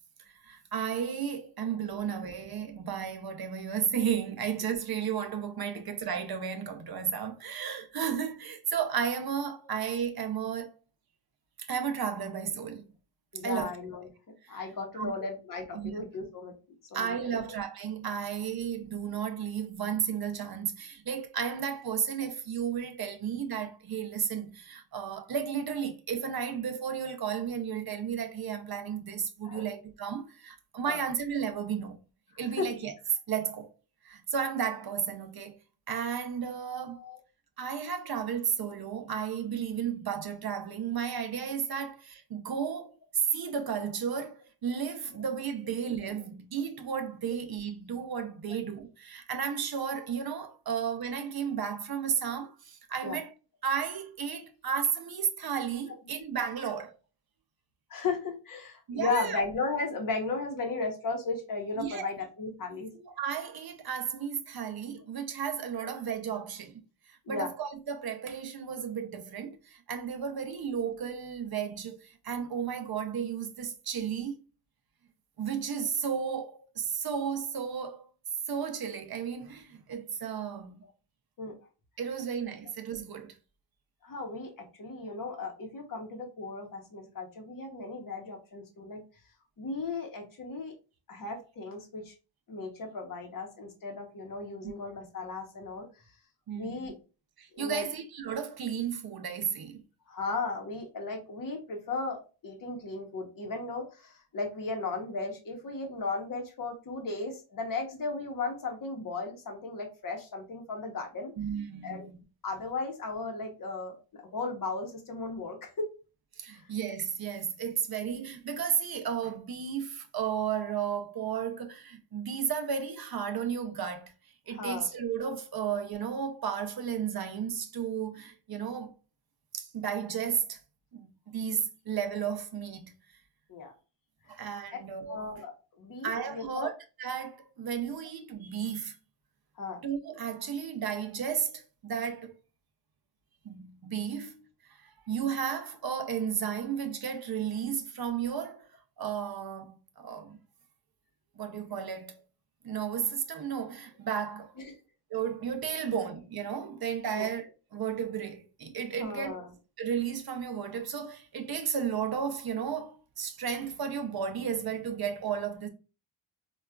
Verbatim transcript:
I am blown away by whatever you are saying. I just really want to book my tickets right away and come to Assam. So I am a I am a I am a traveler by soul. I Yeah, love I know. I got to know that by talking traveling. with you so much, so many I times. love traveling. I do not leave one single chance. Like, I am that person, if you will tell me that, hey, listen, uh, like literally, if a night before you will call me and you'll tell me that, hey, I'm planning this, would you like to come? My Huh. answer will never be no. It'll be like, yes, let's go. So I'm that person, okay? And uh, I have traveled solo. I believe in budget traveling. My idea is that go see the culture, live the way they live, eat what they eat, do what they do. And I'm sure, you know, uh, when I came back from Assam, I Yeah. met, I ate Assamese thali in Bangalore. Yeah, Yeah, yeah. Bangalore has Bangalore has many restaurants which uh, you know Yes. provide Assamese thalis. So I ate Asmi's thali, which has a lot of veg option. But of Yeah. course, the preparation was a bit different, and they were very local veg. And oh my God, they use this chili, which is so, so, so, so chilling. I mean, it's um, Hmm. it was very nice. It was good. Huh, we actually, you know, uh, if you come to the core of Assamese culture, we have many veg options too. Like, we actually have things which nature provide us instead of, you know, using all masalas and all. We Hmm. You like, guys eat a lot of clean food, I see. huh, we like we prefer eating clean food, even though like we are non-veg. If we eat non-veg for two days, the next day we want something boiled, something like fresh, something from the garden, and Hmm. otherwise our like uh, whole bowel system won't work. Yes, yes, it's very because see, uh, beef or uh, pork, these are very hard on your gut. It takes Huh. a lot of uh, you know powerful enzymes to you know digest these level of meat. Yeah. And And uh, uh, beef, I have you heard know, that when you eat beef, huh. to actually digest that beef, you have a enzyme which get released from your uh, um what do you call it, nervous system, no, back, your, your tailbone, you know, the Yeah. entire vertebrae, it, it Huh. gets released from your vertebrae, so it takes a lot of you know strength for your body as well to get all of this.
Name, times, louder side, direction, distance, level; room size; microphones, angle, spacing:
voice 1, 0.4-10.7 11.6-12.8 13.4-13.7 14.5-14.7 14.9-15.1 15.7-16.0 16.9-32.0 32.4-32.9 33.3-33.7 34.0-35.6 35.9-37.0 37.6-53.3 53.6-56.9 58.9-59.4 61.8-62.1 62.9-66.8 67.1-74.4 75.4-78.1 78.5-80.8 82.0-83.3 94.6-94.7 96.5-96.9 97.4-99.8 111.4-112.2 116.4-124.1 124.5-128.9 129.5-130.6 130.9-132.9 134.3-135.3 136.0-136.7 137.0-138.9 139.8-142.4 143.4-144.4 144.7-148.7 149.0-150.4 151.4-152.1 152.6-154.5 155.1-157.5 157.7-159.3 159.8-165.7, right 8 dB, 50° right, 0.6 m, -33 dB
voice 2, 13.3-14.1 14.5-16.5 16.9-17.4 29.5-29.7 30.8-31.0 32.6-32.7 36.9-37.2 47.3-47.4 53.0-53.2 57.9-62.9 65.8-65.9 67.3-67.5 81.4-81.5 84.0-89.0 89.6-90.7 91.1-92.1 92.5-95.9 96.5-96.9 97.5-97.9 100.1-111.3 111.8-112.1 112.4-115.9 116.5-116.6 124.5-124.9 133.5-133.7 135.1-136.7 139.6-139.8 154.6-154.7 157.1-157.3 159.0-159.5, left 3 dB, 45° left, 0.8 m, -35 dB
4.8 x 2.3 x 2.2 m
wide cardioid pair, 170°, 48 cm